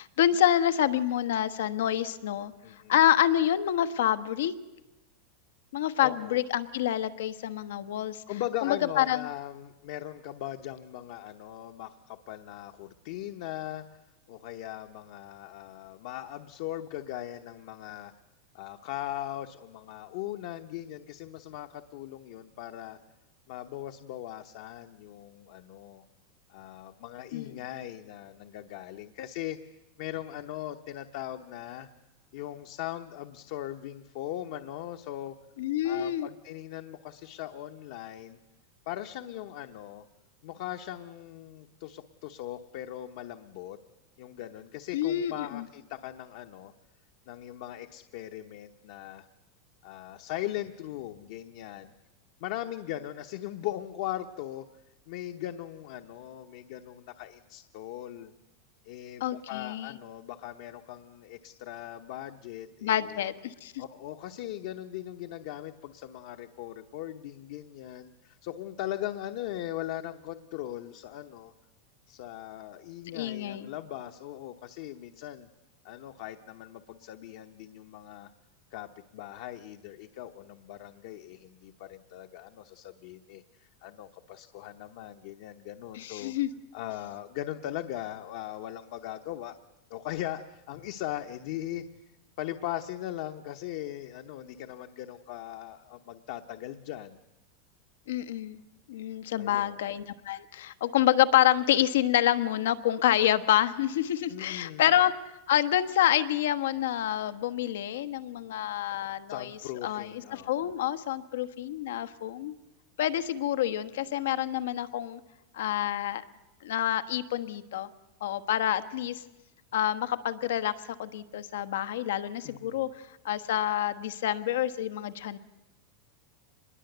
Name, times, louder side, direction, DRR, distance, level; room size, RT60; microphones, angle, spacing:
voice 1, 0.0-2.5 2.9-4.5 5.7-8.2 8.6-9.2 27.3-27.5 35.6-36.3 44.9-45.6 59.2-59.9 62.8-63.7 73.1-73.7 85.9-86.5 98.1-98.6 98.9-105.1 105.5-109.5 109.8-112.5 113.0-115.2 115.5-116.2 116.6-117.9 118.2-119.2 119.7-125.4, left 12 dB, 85° left, 11 dB, 1.2 m, -27 dB
voice 2, 2.6-2.9 6.0-6.4 8.3-13.9 14.3-18.1 18.5-23.0 23.5-26.0 26.5-29.6 30.0-31.9 32.3-35.4 35.8-38.4 38.9-40.1 40.4-43.8 44.2-46.7 47.3-49.2 49.8-51.9 52.4-54.7 55.1-58.3 58.8-63.3 63.8-71.5 72.1-75.5 75.8-78.3 78.7-86.3 86.7-89.6 89.9-91.9 92.4-97.2 99.4-99.8 104.3-104.9 109.3-110.7 122.4-122.9, left 13 dB, 50° left, 6 dB, 1.0 m, -39 dB
25.5 x 21.0 x 8.0 m, 0.97 s
supercardioid pair, 175°, 0 cm